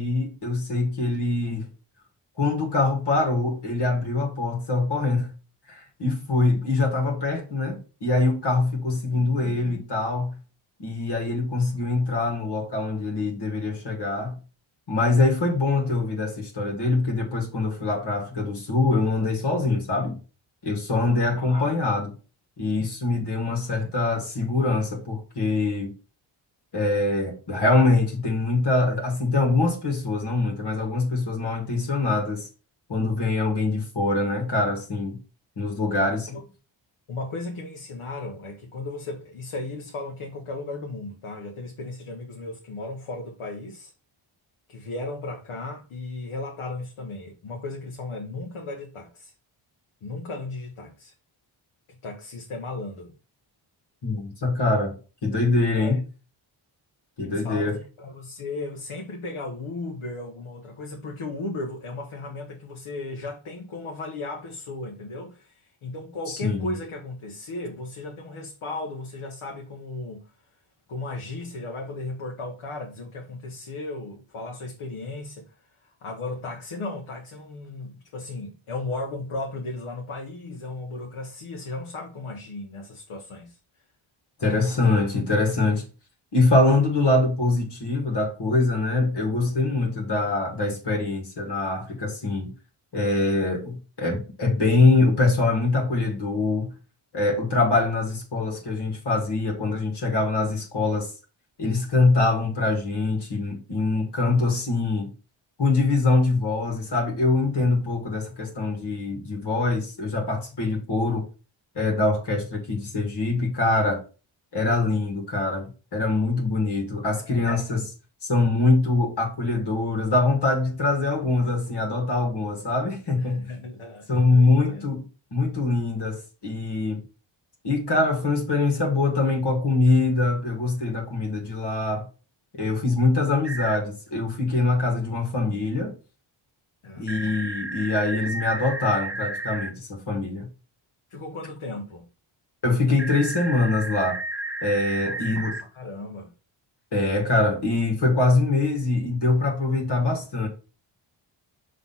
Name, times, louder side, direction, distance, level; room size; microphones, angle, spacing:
voice 1, 0.0-1.7 2.4-5.3 5.7-10.3 10.8-14.4 14.9-20.2 20.6-22.1 22.6-25.9 26.7-32.5 32.9-35.2 35.6-36.4 54.0-54.9 55.2-56.0 57.2-57.8 66.3-66.8 84.4-85.9 86.3-92.5 92.9-96.7 97.1-101.1 101.6-105.1 105.6-111.3 111.8-114.0 114.5-117.9 118.2-123.5 124.1-125.0 125.3-127.0 127.6-132.0 132.6-135.9 137.0-140.5 142.6-144.2 144.6-145.6 146.9-150.5, left 3 dB, 50° left, 1.9 m, -23 dB
voice 2, 21.0-21.4 35.9-36.4 37.1-43.9 44.7-49.3 50.0-51.1 52.0-53.1 55.8-56.0 57.2-70.3 70.9-75.5 75.8-83.6 117.1-117.4 123.2-124.9 136.8-137.1 141.1-142.1 145.0-145.2 145.7-146.3, left 2 dB, 75° left, 1.2 m, -36 dB
sound 1, 133.4-133.8 137.1-139.7 143.0-145.6, right 2 dB, 5° right, 0.8 m, -32 dB
6.1 x 3.3 x 5.5 m
wide cardioid pair, 115°, 50 cm